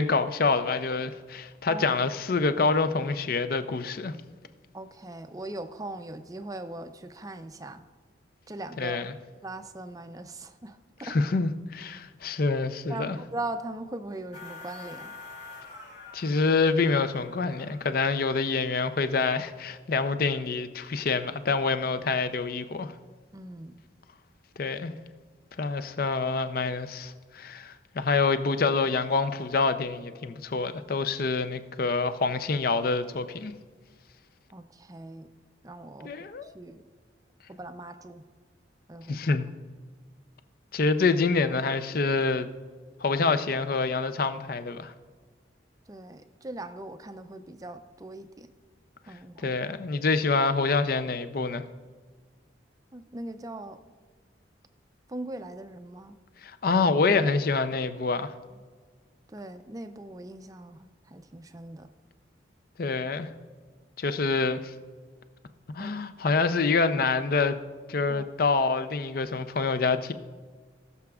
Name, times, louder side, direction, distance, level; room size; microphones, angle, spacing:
voice 1, 0.0-4.2 8.8-9.1 11.0-13.2 16.1-22.9 24.6-24.9 25.6-33.5 36.0-36.5 39.1-39.5 40.7-42.5 43.0-44.9 49.4-51.6 56.4-58.3 62.8-63.3 64.0-64.7 65.7-67.6 67.9-70.1, left 4 dB, 50° left, 0.5 m, -26 dB
voice 2, 1.7-2.0 4.7-7.8 8.5-9.1 9.4-11.2 12.9-15.1 23.3-23.8 34.5-35.3 35.6-36.1 36.4-36.8 37.5-38.2 38.9-39.2 45.9-48.5 49.1-49.6 52.9-53.8 55.1-56.2 58.5-58.6 59.3-61.9 65.8-66.0 68.1-68.3, right 2 dB, 20° right, 0.4 m, -40 dB
sound 1, 14.3-18.8, left 3 dB, 70° left, 1.8 m, -47 dB
19.5 x 6.8 x 2.4 m
head